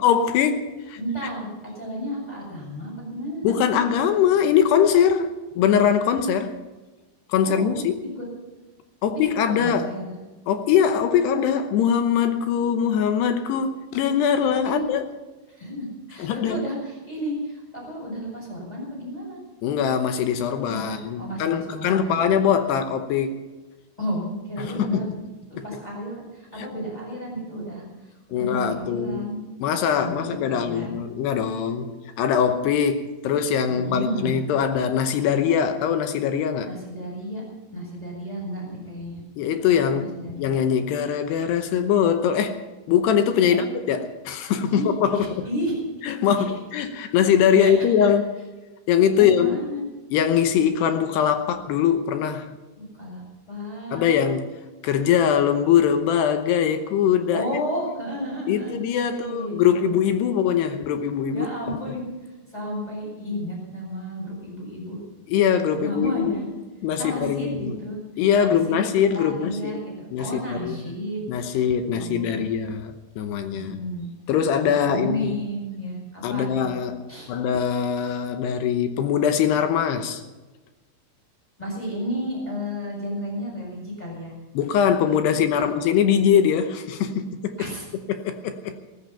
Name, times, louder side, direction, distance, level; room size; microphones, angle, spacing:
voice 1, 0.0-1.0 3.4-6.5 7.3-8.1 9.0-10.0 10.5-15.0 16.2-16.6 19.6-23.4 24.6-25.1 25.6-25.7 28.3-29.2 29.6-31.9 32.2-36.7 39.4-40.1 40.4-45.5 46.0-48.3 48.9-49.6 50.1-52.6 53.9-54.5 54.8-57.4 58.5-61.9 65.3-66.4 66.8-67.8 68.2-69.8 70.1-70.8 71.3-73.8 74.3-75.3 76.2-77.0 77.3-80.2 84.5-87.6 88.1-88.8, left 8 dB, 75° left, 2.7 m, -22 dB
voice 2, 1.0-3.9 7.4-7.7 8.2-8.3 9.1-9.3 9.5-10.1 14.6-14.9 15.5-19.4 20.7-22.3 24.0-25.1 25.6-29.4 30.0-30.9 33.8-34.3 36.6-37.4 37.7-39.2 39.6-40.5 43.5-43.6 44.7-45.9 46.3-46.4 47.6-48.1 49.1-49.8 52.8-54.2 57.3-59.9 61.3-65.0 65.7-66.5 67.0-68.0 68.3-68.8 69.1-71.3 71.8-72.4 73.5-74.1 74.6-76.7 77.1-77.3 81.6-84.3 85.3-85.7 87.6-87.8, equal, 10° left, 7.3 m, -32 dB
16.5 x 14.5 x 5.7 m
omnidirectional pair, 5.6 m